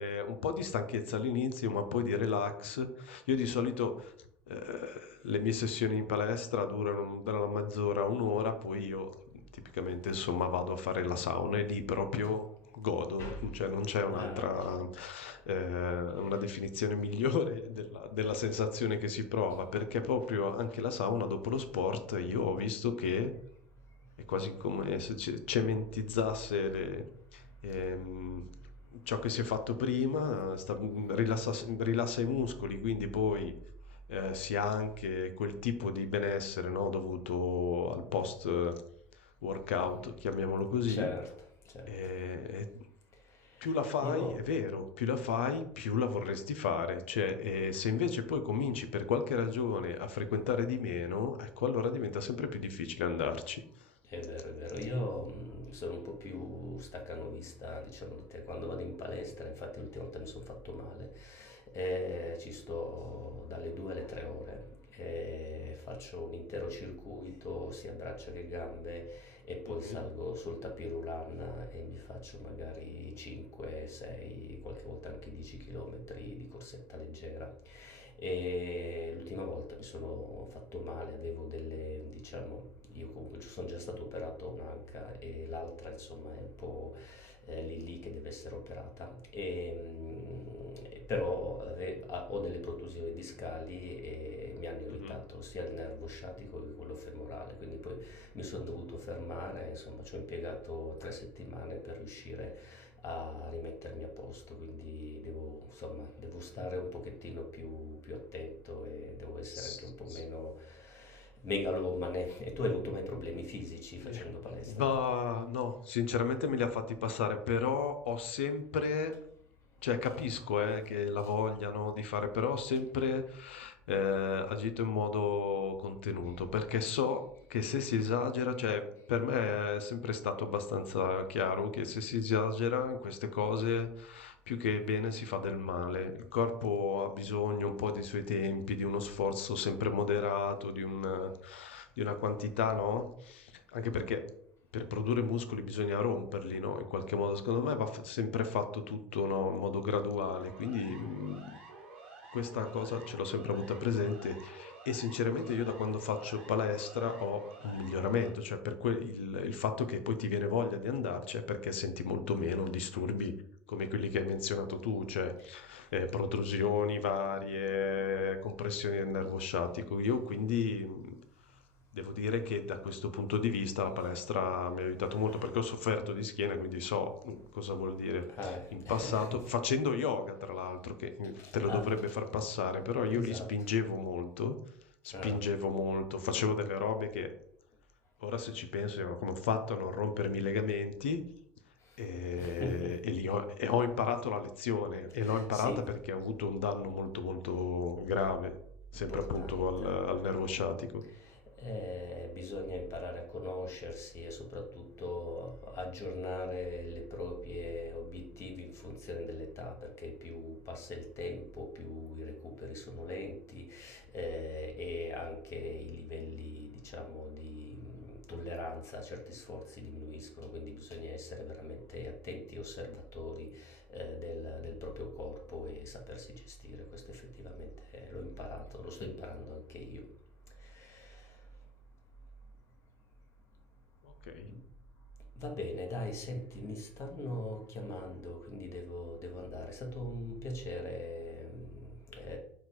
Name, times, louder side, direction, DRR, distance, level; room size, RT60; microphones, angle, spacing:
voice 1, 0.0-4.1 4.5-9.1 9.5-12.5 12.7-23.3 24.3-27.1 27.3-28.4 28.9-33.5 34.1-38.8 39.4-41.1 41.9-42.7 43.6-53.6 69.8-70.0 95.0-95.1 109.5-109.8 110.1-110.2 114.0-114.2 114.7-119.2 119.8-127.2 127.5-144.2 144.7-151.6 152.3-163.3 163.7-171.1 171.9-178.3 178.7-184.6 185.0-187.3 188.2-191.2 192.0-195.7 196.1-198.5 198.9-201.0 234.0-234.5, left 6 dB, 80° left, 10 dB, 0.4 m, -33 dB
voice 2, 14.1-14.5 16.2-16.4 40.9-41.3 41.6-41.9 43.4-44.4 54.0-114.9 121.2-121.3 175.0-175.5 178.3-179.4 181.4-181.9 183.1-183.5 185.1-185.5 192.4-192.9 195.2-195.8 198.9-200.0 201.1-230.0 230.6-231.4 234.5-234.6 235.4-242.4, left 2 dB, 50° left, 3 dB, 1.0 m, -41 dB
Siren, 150.3-158.3, right 3 dB, 75° right, 1.1 m, -51 dB
4.4 x 2.3 x 4.1 m, 0.67 s
figure-of-eight pair, 60°, 6 cm